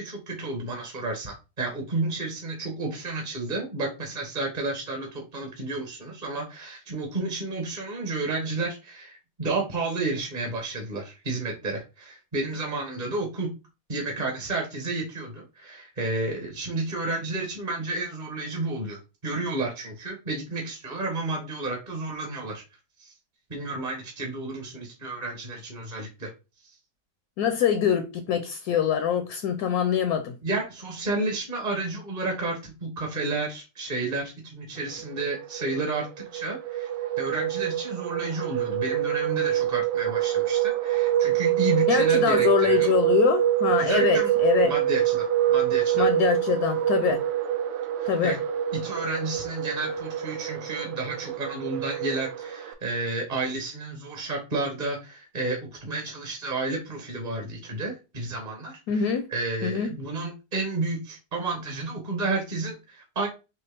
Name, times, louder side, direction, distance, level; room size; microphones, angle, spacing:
voice 1, 0.0-13.5 13.9-22.6 23.0-23.1 23.5-26.3 30.4-42.9 43.8-44.3 44.6-46.1 48.0-48.4 48.7-63.3, right 2 dB, 30° right, 0.9 m, -31 dB
voice 2, 27.4-30.4 41.9-44.7 46.0-47.2 48.1-48.4 58.9-59.3 59.6-59.9, left 8 dB, 70° left, 0.9 m, -24 dB
sound 1, 35.0-52.7, right 12 dB, 85° right, 1.3 m, -26 dB
5.8 x 2.0 x 3.3 m
omnidirectional pair, 1.9 m